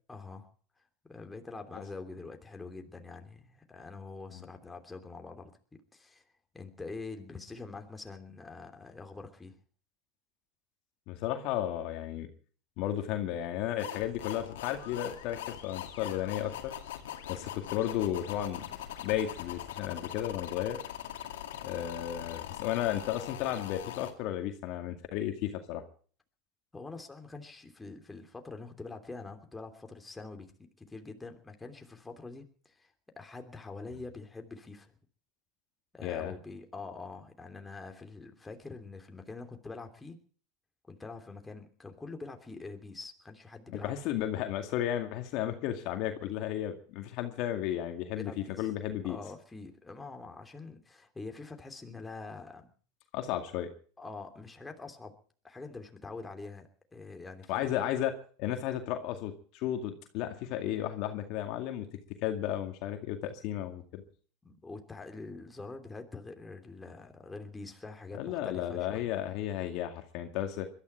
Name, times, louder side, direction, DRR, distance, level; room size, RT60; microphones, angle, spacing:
voice 1, 0.1-0.5 1.1-6.2 6.5-9.6 26.7-30.5 30.8-34.9 35.9-40.2 40.9-43.9 48.1-48.7 49.0-52.7 54.0-55.1 55.4-57.8 64.4-69.1, left 3 dB, 15° left, 4 dB, 3.0 m, -45 dB
voice 2, 11.1-12.3 12.8-16.7 17.3-18.7 19.0-20.8 21.6-25.8 36.0-36.3 43.7-49.2 53.1-53.7 57.5-58.1 58.4-61.9 62.2-64.0 68.2-70.7, left 11 dB, 60° left, 6 dB, 2.1 m, -34 dB
sound 1, 13.8-24.1, left 11 dB, 85° left, 2.3 m, -42 dB
21.5 x 13.0 x 4.6 m, 0.43 s
hypercardioid pair, 95°, 0 cm